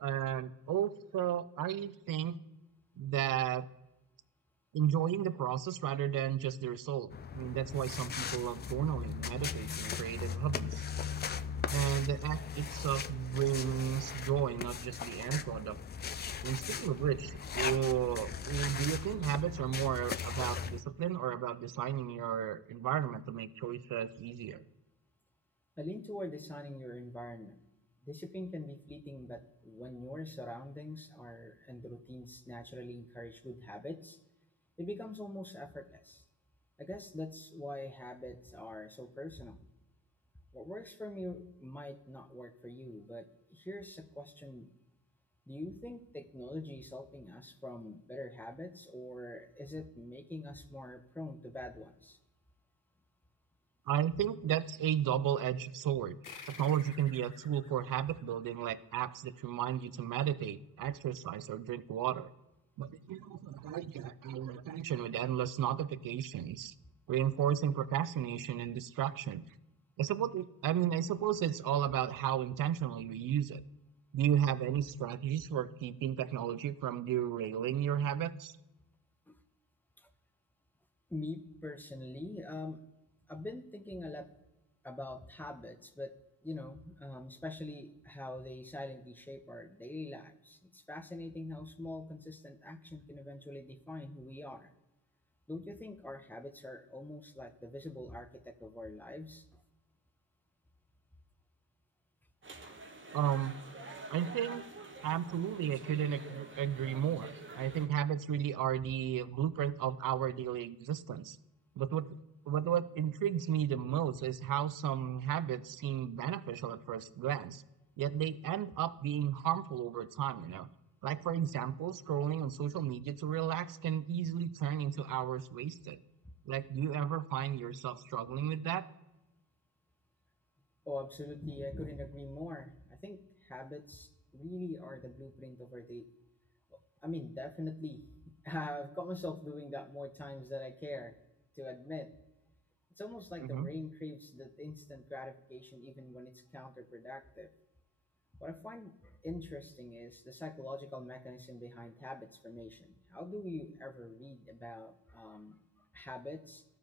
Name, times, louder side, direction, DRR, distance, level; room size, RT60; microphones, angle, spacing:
voice 1, 0.0-2.4 3.0-3.7 4.7-10.9 11.7-15.8 16.4-24.6 53.9-56.2 56.5-62.3 62.8-66.7 67.1-69.4 70.0-73.6 74.1-78.5 103.1-103.5 104.1-104.6 105.0-111.4 111.8-112.2 112.5-117.6 118.0-120.7 121.0-126.0 126.5-128.8 143.4-143.7, right 10 dB, 55° right, 16 dB, 0.5 m, -34 dB
sound 1, 7.1-20.8, left 7 dB, 25° left, 0.3 m, -39 dB
voice 2, 25.8-27.6 28.0-34.2 34.8-36.2 36.8-39.6 40.5-44.7 45.5-52.2 79.3-79.4 80.0-80.1 81.1-82.8 83.3-84.3 84.8-86.2 86.4-94.7 95.5-99.6 130.9-136.1 136.7-138.0 138.4-141.2 141.5-142.1 143.0-147.5 148.4-155.6 155.9-156.6, left 1 dB, 5° left, 8 dB, 0.8 m, -44 dB
sound 2, 56.2-59.2, left 5 dB, 50° left, 1.2 m, -52 dB
sound 3, 102.4-107.9, right 2 dB, 30° right, 1.1 m, -48 dB
13.0 x 4.8 x 3.0 m, 0.97 s
cardioid pair, 70°, 40 cm